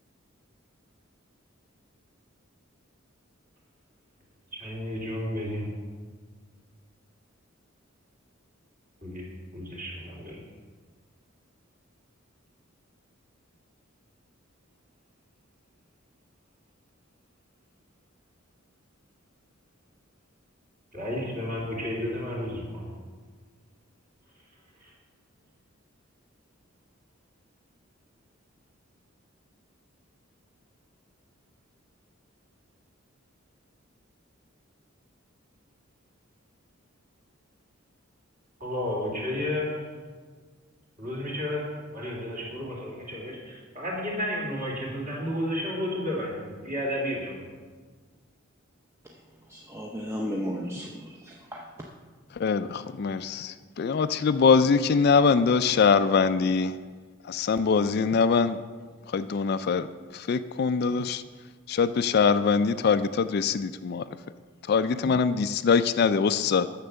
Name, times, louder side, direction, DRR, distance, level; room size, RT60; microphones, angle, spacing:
voice 1, 4.5-5.7 9.0-9.3 9.5-10.4 20.9-22.9 24.8-24.9 38.6-39.8 41.0-47.5, left 1 dB, 40° right, -3 dB, 3.3 m, -32 dB
voice 2, 49.0-51.9, equal, 15° right, -2 dB, 0.7 m, -35 dB
voice 3, 52.3-56.8 57.2-58.6 59.1-59.9 60.1-61.2 61.7-64.1 64.7-66.7, left 5 dB, 50° left, 12 dB, 0.3 m, -23 dB
9.9 x 6.5 x 6.9 m, 1.5 s
head